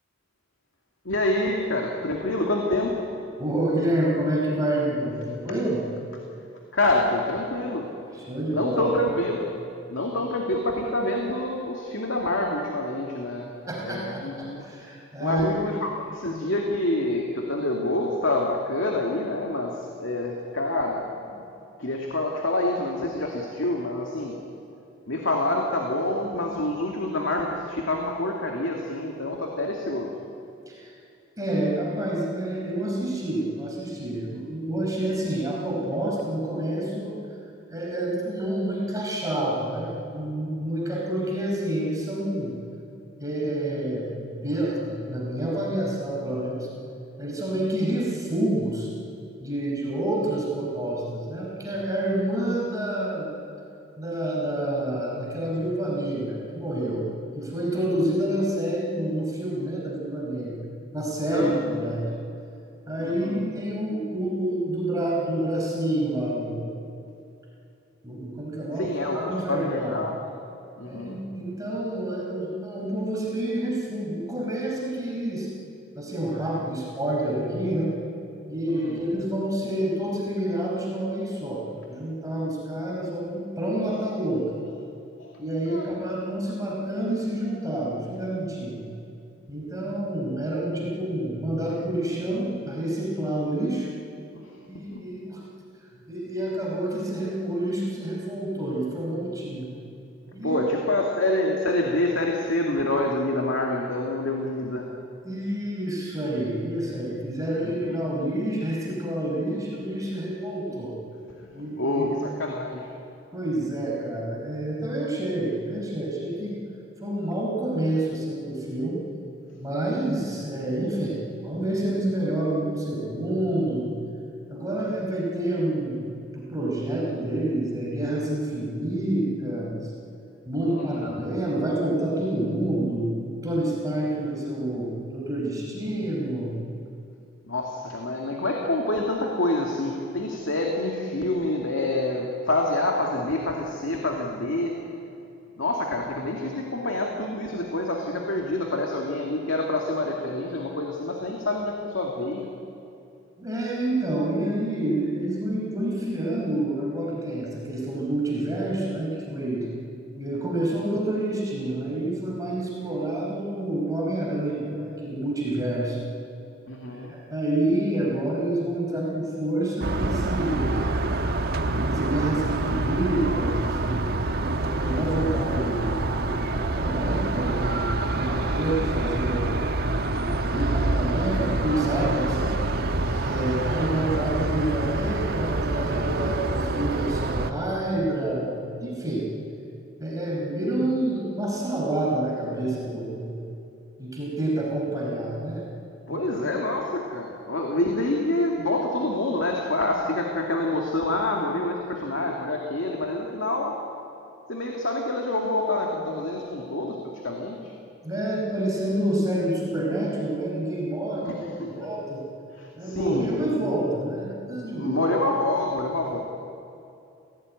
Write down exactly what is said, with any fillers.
E aí, cara, tranquilo? Quanto tempo? Ô, Guilherme, como é que vai aí, meu? Tranquilo? Cara, tô tranquilo. Show de Não tão bola. tranquilo. Não tão tranquilo pra quem tá vendo os filmes da Marvel ultimamente, né? É, um, um amigo meu me falou esses dias que, que o Thunderbolts tava bacana aí, né? Mas, é, cara, queria te, falar- te falar isso, não sei se você já assistiu, mas assim, me falaram que tá bom, mas os últimos da Marvel que eu assisti tava uma porcaria, assim, então eu tô até receoso. É, rapaz, é, eu assisti, eu assisti. Eu achei assim, a proposta no começo é, não, não encaixava, né? Não, não enca- porque assim, eles são, é, pela- na minha avaliação, pelo menos, eles são meio que refugos de, de outras propostas, né? Porque é a irmã da, da, da, daquela viúva negra que morreu, que foi introduzida na série, no, no filme, né, da viúva negra, na série, na Aham. verdade. Aí Uhum. tem o, o, o do, bra, do bracinho lá, o, o- como que é o nome? Sim, ela, o Soldado Invernal. Invernal. É, Uhum. então, é, o, o povo assim meio refugo. Começa que eles, assim, um rápido spoiler aqui, né? Que, que Uhum. eles vão ser todos eliminados de uma vez só. Juntar os caras, vão para um matar o outro. E aí acabaram não se matando e se juntaram, no fim da mentira. Então, era um tipo, um, mandaram pro lixão para reciclar o lixo e, e, e acabou que se re- o lixo se revoltou e formou um time. Pô, é E, tipo a série, série B, série C dos heróis ali da Marvel, então, vamos ver assim dizer. isso aí, isso aí. Quiseram eliminar o lixo, reciclar o lixo, o lixo se revoltou. Ô, que E, sacanagem. pois é, cara. É, eu também achei, também achei. Achei que foi um mau começo, assim, pro filme. Mas, é, enfim, vamos ver se eles melhoram no segundo. Agora vai, vai ter um, um projeto deles, é Guerras Infinitas, Mundo Uhum. Paralelo, vai voltar todo mundo. Tony Stark vai ser o Doutor Destino. Nossa, cara, mas, mas como é que acompanha tanta coisa assim? Tipo, tem série, tem filme, é, fase A, fase B, fase C, fase D. Nossa, cara, fica bem difícil de acompanhar tudo isso depois, sabe? Você fica perdido, aparece alguém ali que era pra ser uma referência, uma coisa assim, mas você nem sabe onde é que a pessoa veio. É, então, e aí eles vão, vão enfiando, agora tem essa questão do multiverso, né, que foi, eh, começou no Doutor Destino, aí foi mais explorado no, no Homem-Aranha, né, aquele multiverso. Uhum. Aí agora eles vão entrar com força nesse, nesse Guerras Infinitas, que vai voltar o, o ator que fazia o Capitão América, o Chris Evans, é, vai voltar como Homem-Aranha, vai, vai, vai construir versão Hydra, enfim, é, vira um- uma salada na cabeça do, de quem tenta acompanhar, né? Pois é, nossa, cara. E daí volta todo mundo, né? Tipo, ah, você fica com aquela emoção, ah, vou ver esse personagem, vou ver aquele, mas no final você meio que sabe que eles já vão voltar, né? Como estão fazendo isso com todos, praticamente. Né, parecendo série do Supernatural, né? Ninguém morre, todo mundo volta. Né? Morreu, Sim, mas volta, né? Ah, morreu a avó, morreu a avó.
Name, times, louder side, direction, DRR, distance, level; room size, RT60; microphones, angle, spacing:
voice 1, 1.0-3.1 6.7-7.9 8.5-9.5 9.9-13.5 13.8-14.7 15.2-21.4 21.8-24.3 25.1-30.1 61.3-61.7 63.0-63.4 68.8-70.2 70.8-71.2 78.7-79.0 85.2-85.3 85.6-85.9 94.3-94.4 94.9-95.0 100.4-104.9 107.6-108.0 111.4-112.9 130.6-131.2 137.5-144.7 145.6-152.5 166.7-167.1 183.0-183.7 196.1-203.7 204.5-207.6 211.2-211.9 212.6-213.5 214.7-216.2, left 2 dB, 75° left, 0 dB, 2.5 m, -27 dB
voice 2, 3.4-5.9 8.1-9.0 13.7-15.5 30.7-30.9 31.4-37.2 37.7-42.5 43.2-46.7 47.2-48.9 49.4-53.3 54.0-57.0 57.4-60.6 60.9-62.1 62.9-66.7 68.0-69.9 70.8-75.5 75.9-77.9 78.5-84.5 85.4-88.9 89.5-93.9 94.7-95.4 96.1-99.7 100.3-100.6 105.2-110.9 111.5-112.1 113.3-116.6 117.0-119.1 119.6-121.2 121.4-123.9 124.5-129.8 130.5-136.5 153.4-159.7 160.2-166.0 166.9-170.9 171.9-174.0 174.6-179.5 180.1-182.5 183.2-189.3 190.0-193.4 194.0-195.6 196.1-196.2 208.0-212.2 212.8-215.1, right 1 dB, 20° right, -3 dB, 5.0 m, -28 dB
sound 1, 169.8-187.5, right 2 dB, 55° right, 1.2 m, -26 dB
27.0 x 17.5 x 9.7 m, 2.6 s
head